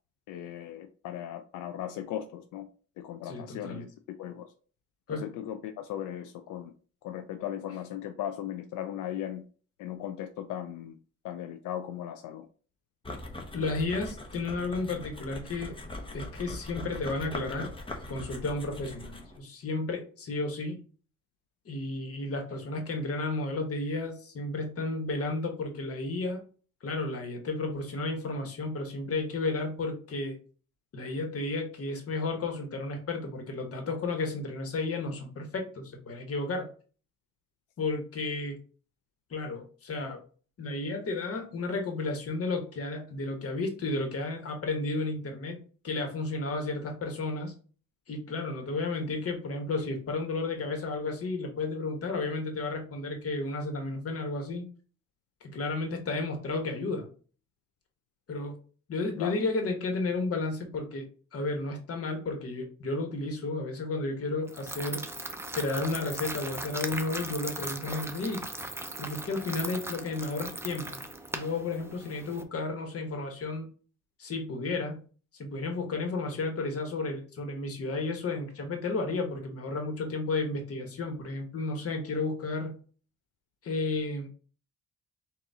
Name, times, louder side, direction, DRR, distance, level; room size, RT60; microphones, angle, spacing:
voice 1, 0.3-2.7 3.0-3.9 4.2-4.5 5.1-6.7 7.0-9.5 9.8-11.0 11.2-12.5 59.2-59.4, left 11 dB, 90° left, 7 dB, 0.5 m, -37 dB
voice 2, 3.2-3.9 5.1-5.3 13.5-15.8 16.1-17.7 18.0-20.8 21.6-26.4 26.8-30.4 30.9-36.7 37.8-38.6 39.3-40.2 40.6-47.5 48.1-54.7 55.5-57.1 58.3-58.6 58.9-61.1 61.3-65.1 65.5-68.5 69.0-71.0 71.3-73.7 74.2-75.0 75.4-82.8 83.6-84.3, left 3 dB, 50° left, 3 dB, 1.3 m, -32 dB
sound 1, 13.0-19.4, left 1 dB, 15° left, 0.9 m, -41 dB
Stirring Mac and Cheese, 64.5-72.4, right 2 dB, 10° right, 0.6 m, -38 dB
4.1 x 2.6 x 3.5 m, 0.39 s
cardioid pair, 90°, 30 cm